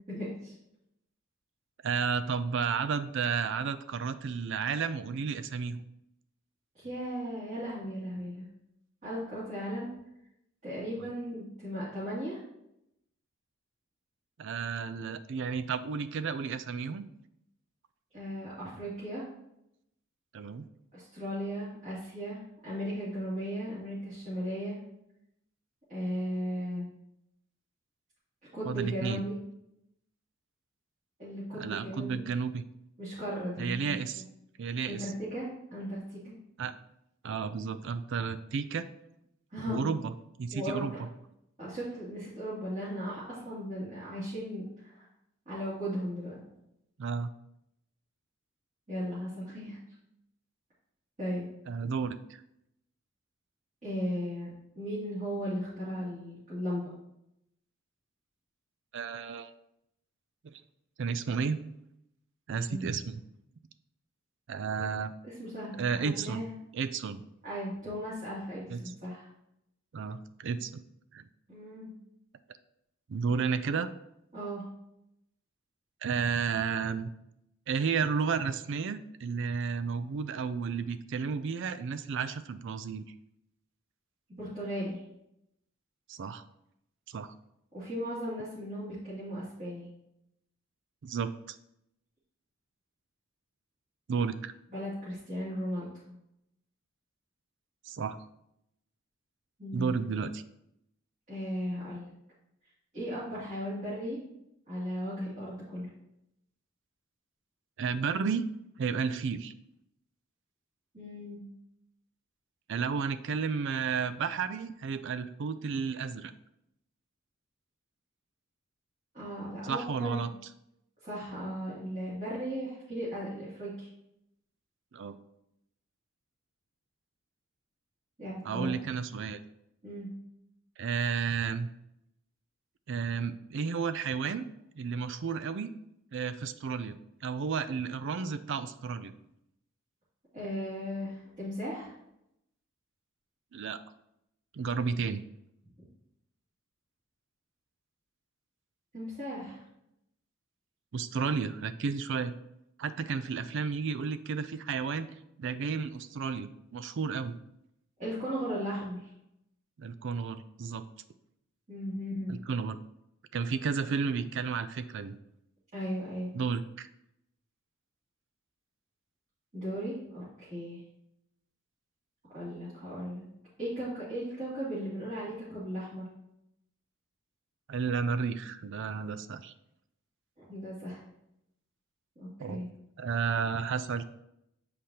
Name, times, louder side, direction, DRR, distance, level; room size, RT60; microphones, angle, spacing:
voice 1, 0.1-0.5 6.7-8.4 9.0-9.9 10.6-12.4 18.1-19.2 20.9-24.8 25.9-26.9 28.5-29.4 31.2-32.2 33.0-34.3 34.8-36.3 39.5-39.9 40.5-40.9 41.6-45.1 45.5-46.4 48.9-49.8 51.2-51.5 53.8-56.9 62.7-62.9 64.7-64.9 65.4-66.5 67.4-69.2 71.5-71.9 74.3-74.6 84.4-85.0 87.7-89.9 94.7-96.1 99.6-100.0 101.3-102.1 102.9-104.2 104.7-105.9 110.9-111.4 119.1-120.2 121.0-123.9 128.2-128.7 129.8-130.1 140.3-141.9 148.9-149.6 158.0-159.1 161.7-162.4 165.7-166.3 169.5-170.8 172.3-173.3 173.6-176.1 180.4-181.0 182.2-182.7, equal, 35° right, -11 dB, 2.5 m, -36 dB
voice 2, 1.8-5.8 11.0-11.1 14.4-17.0 20.3-20.7 28.6-29.2 31.5-32.6 33.6-34.2 34.6-35.1 36.6-36.8 37.2-38.8 39.7-40.1 40.4-41.1 47.0-47.3 51.7-52.4 58.9-59.5 60.4-60.6 61.0-61.6 62.5-63.2 64.5-65.1 65.7-66.4 66.7-67.2 68.7-68.8 69.9-70.8 71.1-71.3 73.1-73.9 76.0-77.1 77.7-83.0 86.1-86.4 87.1-87.3 91.0-91.6 94.1-94.5 97.8-98.2 99.7-100.4 107.8-108.5 108.8-109.5 112.7-116.3 119.6-120.3 124.9-125.1 128.4-129.4 130.8-131.7 132.9-134.4 134.7-135.7 136.1-137.0 137.2-139.1 143.5-143.8 144.5-145.2 150.9-152.3 152.8-155.1 155.4-157.4 159.8-160.8 162.3-162.8 163.3-165.2 166.3-166.9 177.7-179.5 182.4-182.6 183.0-184.0, right 5 dB, 65° right, 12 dB, 0.4 m, -32 dB
7.6 x 5.0 x 2.8 m, 0.80 s
head